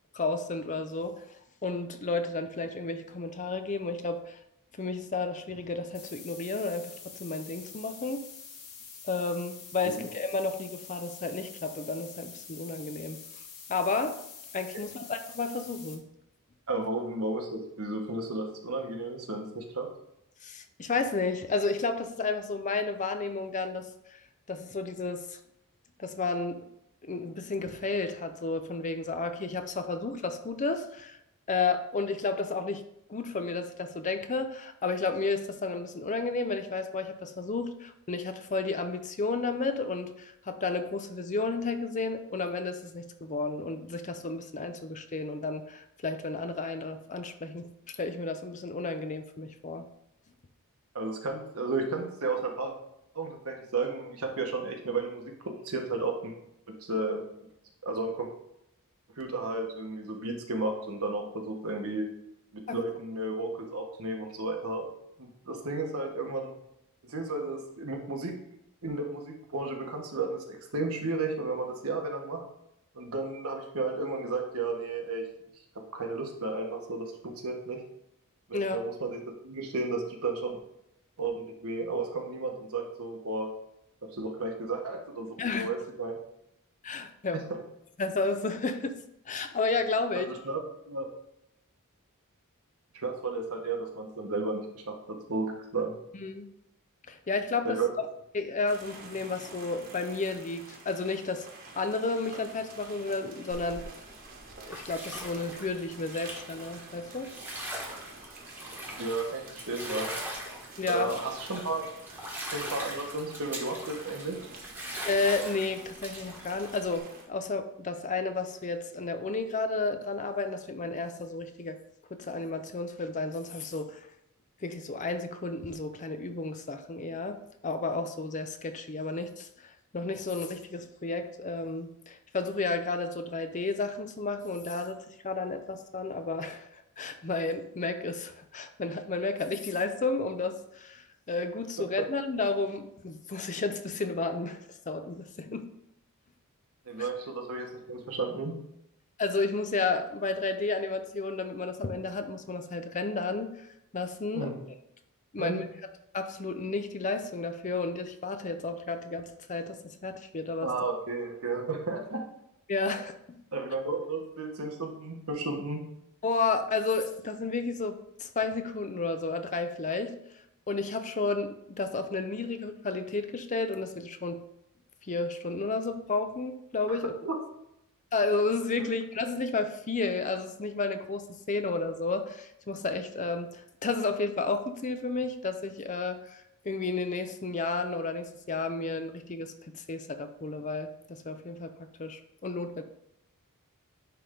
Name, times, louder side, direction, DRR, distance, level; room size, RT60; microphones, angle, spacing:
voice 1, 0.1-1.3 1.6-4.4 4.8-8.2 9.0-13.2 13.7-14.2 14.5-16.0 20.4-24.2 24.5-25.4 26.0-26.6 27.0-31.2 31.5-32.8 33.1-49.9 62.7-62.8 78.5-78.8 85.4-85.7 86.8-87.4 88.0-88.9 89.3-90.3 96.1-96.5 97.1-98.1 98.3-101.5 101.8-103.9 104.7-107.3 110.8-111.1 115.1-121.8 122.1-124.0 124.6-127.4 127.6-135.0 135.2-145.7 147.0-147.1 149.2-153.7 153.9-154.5 155.3-155.7 156.1-160.7 162.7-163.4 166.2-170.1 170.7-174.4 175.1-177.1 178.1-192.8, left 3 dB, 35° left, 8 dB, 0.6 m, -32 dB
sound 1, 5.9-15.9, left 6 dB, 75° left, 1.5 m, -47 dB
voice 2, 16.7-19.9 50.9-52.7 53.1-55.3 55.6-56.3 56.8-57.2 57.8-58.3 59.2-62.1 62.5-64.9 65.2-66.6 67.0-68.3 68.8-72.4 72.9-75.3 75.7-77.8 78.5-80.6 81.2-83.5 84.0-85.3 85.5-86.2 87.3-87.6 90.2-91.1 92.9-96.0 97.6-97.9 109.0-110.1 110.9-111.9 112.5-114.4 142.0-142.1 146.9-148.5 154.3-154.5 155.4-155.7 160.6-162.2 163.5-165.8 177.2-177.4 178.8-178.9, right 3 dB, 75° right, 2 dB, 1.3 m, -33 dB
sound 2, 98.7-117.2, right 2 dB, 45° right, 1.4 m, -49 dB
Bathtub (filling or washing), 103.5-117.0, right 1 dB, 10° right, 1.3 m, -41 dB
10.0 x 3.5 x 3.8 m, 0.80 s
head